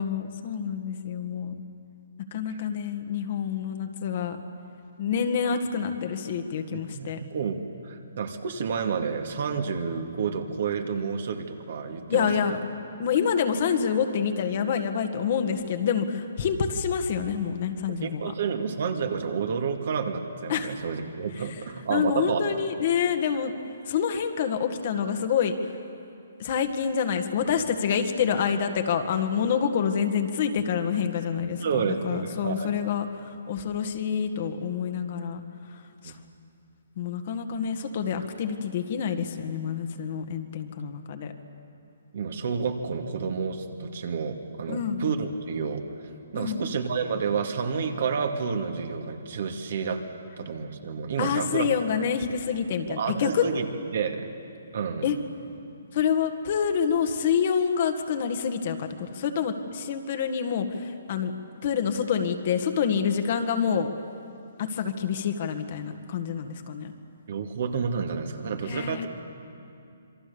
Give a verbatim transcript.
う、そうなんですよ。もう、なかなかね、日本の夏は年々暑くなってるしっていう気もして。おう、なんか少し前までさんじゅうごど超えると猛暑日とか言っいてましたけど、やいや、もう今でもさんじゅうごって見たらやばいやばいと思うんですけど、でも頻発しますよね、もうね、頻さんじゅうごが。発にもさんじゅうごじゃ驚かなくなってますよね、正直。あ、なんかまたか。本当にね、でもその変化が起きたのがすごい最近じゃないですか。私たちが生きてる間ってか、あの物心全然ついてからの変化じゃないですか。そうですよね。だからそう、それが恐ろしいと思いながら、そうもうなかなかね、外でアクティビティできないですよね、真夏の炎天下の中で。今、小学校の子供たちも、あの、プールの授業、なんか少し前までは寒いからプールの授業が中止だったと思うんですね。もう今ああ、逆なんです。水温がね、低すぎてみたいな。え、逆暑すぎて、うえ、ん。それはプールの水温が熱くなりすぎちゃうかってこと？それともシンプルにもう、あの、プールの外にいて、外にいる時間がもう暑さが厳しいからみたいな感じなんですかね。両方ともなんじゃないですか。ただどちらかというと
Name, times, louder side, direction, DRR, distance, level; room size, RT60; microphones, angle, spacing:
voice 1, 0.0-1.5 2.3-4.4 5.0-7.2 12.1-12.6 13.0-18.2 20.5-20.8 21.9-23.5 23.9-25.5 26.4-35.4 35.7-36.2 37.0-41.3 44.7-45.0 46.3-46.6 51.2-53.4 55.0-55.2 55.9-61.3 61.6-63.9 64.6-66.9 68.6-69.1, left 7 dB, 45° left, 6 dB, 1.8 m, -27 dB
voice 2, 6.7-7.6 7.8-12.3 18.0-22.4 31.6-32.7 36.0-36.2 42.1-45.8 46.3-50.0 50.4-51.7 52.9-53.7 53.9-54.3 54.7-55.1 67.3-69.1, right 6 dB, 60° right, 4 dB, 2.4 m, -30 dB
27.0 x 23.0 x 7.1 m, 2.6 s
hypercardioid pair, 150°, 0 cm